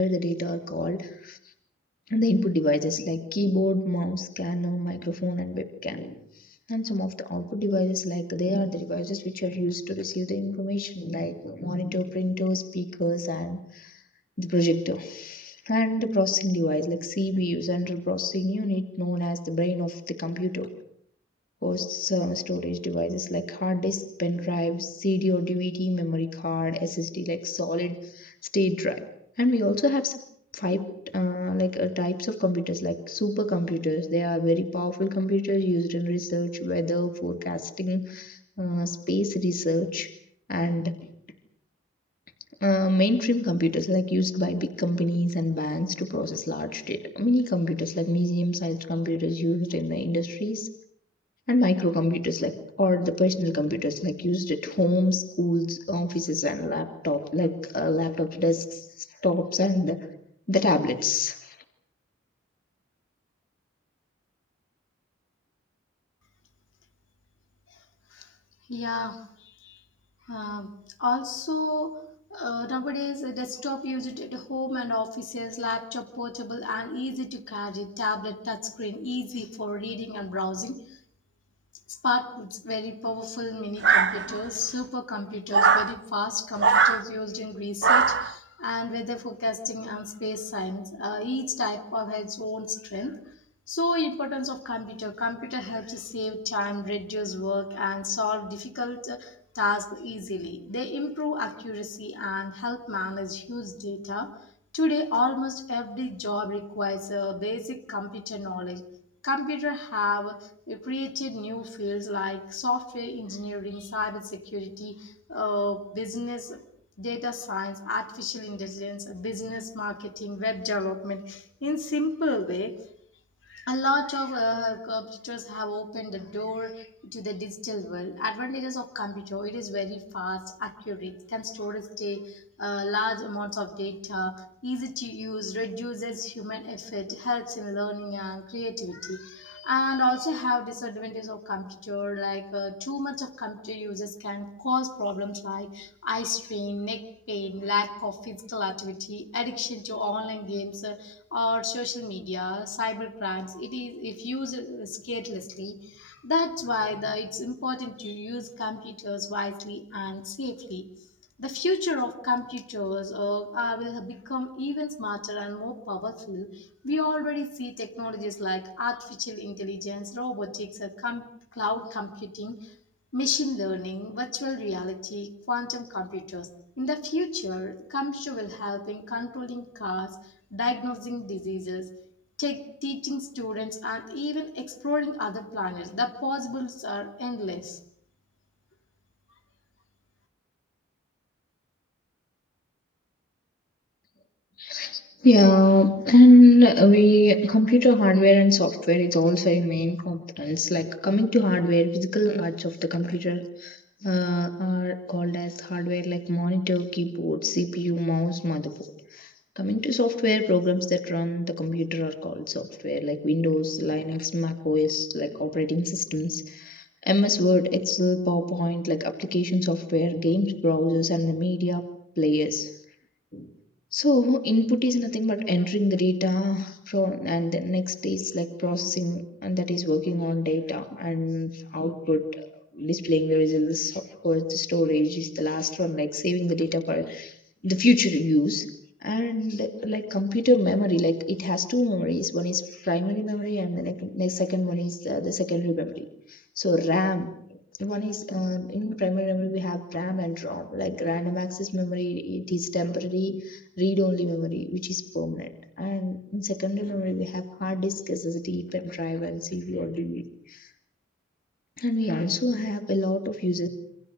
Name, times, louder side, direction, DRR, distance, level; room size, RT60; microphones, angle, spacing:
voice 1, 0.0-1.4 2.1-6.2 6.7-13.9 14.4-20.7 21.6-29.0 29.4-30.1 30.5-40.1 40.5-40.9 42.6-50.7 51.5-58.8 59.2-60.0 60.5-61.6 194.6-221.8 222.2-222.7 223.3-223.5 223.9-232.5 232.7-237.3 237.6-238.6 239.0-247.3 247.8-255.5 255.8-260.2 260.5-260.7 261.8-263.7, left 1 dB, 45° left, 7 dB, 2.8 m, -25 dB
voice 2, 68.7-69.8 70.3-70.7 71.0-71.9 72.3-81.0 82.0-93.2 93.7-104.3 104.7-108.8 109.2-116.6 117.0-122.7 123.5-134.4 134.6-147.0 147.3-160.8 161.4-171.2 171.5-172.7 173.1-176.5 176.8-180.2 180.5-181.9 182.4-187.8, left 2 dB, 80° left, 6 dB, 2.8 m, -31 dB
sound 1, 83.8-84.6 85.5-85.9 86.6-87.0 87.8-88.3, right 5 dB, 60° right, 1.1 m, -20 dB
28.0 x 27.0 x 6.7 m, 0.67 s
head